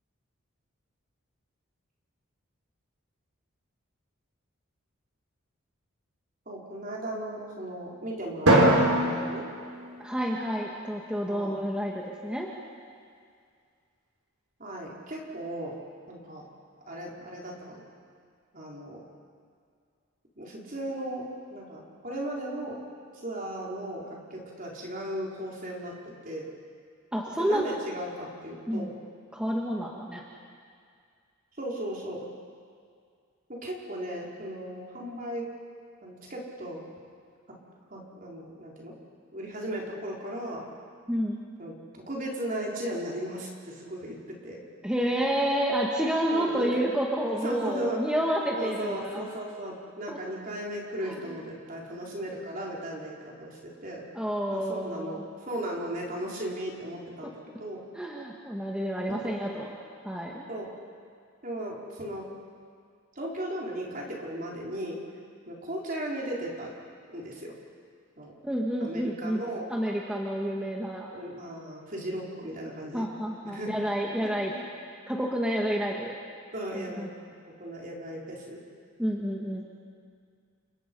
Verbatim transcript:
そう、この間のその見てもらったライブはいはい、東京ドーが、ムライブですね。はい、結構、なんか、あれ、あれだったの。あの、普通の、なんか、これまでのツアーの楽曲とは違う構成になってて、あ、でそれなんでそんな、違うかっていううん、と、変わるもんなんだね。そうそうそう、結構ね、その、販売、あのチケットは、は、あの、なんていうの売り始めた頃から、うん。その特別な一夜になりますってすごい言ってて、へえ、あ、違うぞもうなんか、ということをそうそうもうそう、匂わせているんそうそうそうだ。そうそう、なんかにかいめ来る人も絶対楽しめるからみたいな言い方をしてて、あ、そうなおー、の、そうなのね、楽しみって思ってたんだけど、同じではありませんよと。はい。そう、でも、その、東京ドームに帰ってくるまでに、紅茶屋に出てたんですよ。そのうんうんアメリうんうん。カの、アメリカの有名な、うん、あーフジロックみたいな感じ。ははは、野外、野外、過酷な野外ライブ。そう、野外、うんうん。ここな野外フェス。うんうんうん。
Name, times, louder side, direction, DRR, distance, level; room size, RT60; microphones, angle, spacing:
voice 1, 6.5-9.4 11.3-11.5 14.6-15.7 16.1-16.5 16.9-17.8 18.5-19.0 20.4-22.8 23.2-25.9 26.2-26.5 27.4-29.0 31.6-32.2 33.5-35.5 36.0-36.8 37.9-38.9 39.3-40.6 41.6-44.6 46.3-46.7 47.4-48.0 48.5-54.0 54.5-57.8 59.1-59.3 60.5-60.7 61.4-62.3 63.2-65.0 65.5-66.7 67.1-67.6 68.2-68.3 68.8-69.7 71.1-73.0 73.4-73.9 74.2-74.7 76.5-77.0 77.4-78.6, right 1 dB, 40° right, -3 dB, 4.5 m, -36 dB
Drum, 8.5-10.7, right 1 dB, 85° right, 5.0 m, -23 dB
voice 2, 10.0-12.5 27.1-27.7 28.7-28.9 29.3-30.2 41.1-41.4 44.8-49.2 50.1-50.2 51.0-51.2 54.1-55.3 57.9-59.7 60.0-60.4 68.4-69.4 69.7-71.1 72.9-74.5 75.1-76.1 76.7-77.1 79.0-79.6, equal, 5° right, -2 dB, 1.7 m, -29 dB
30.0 x 27.0 x 5.5 m, 2.2 s
head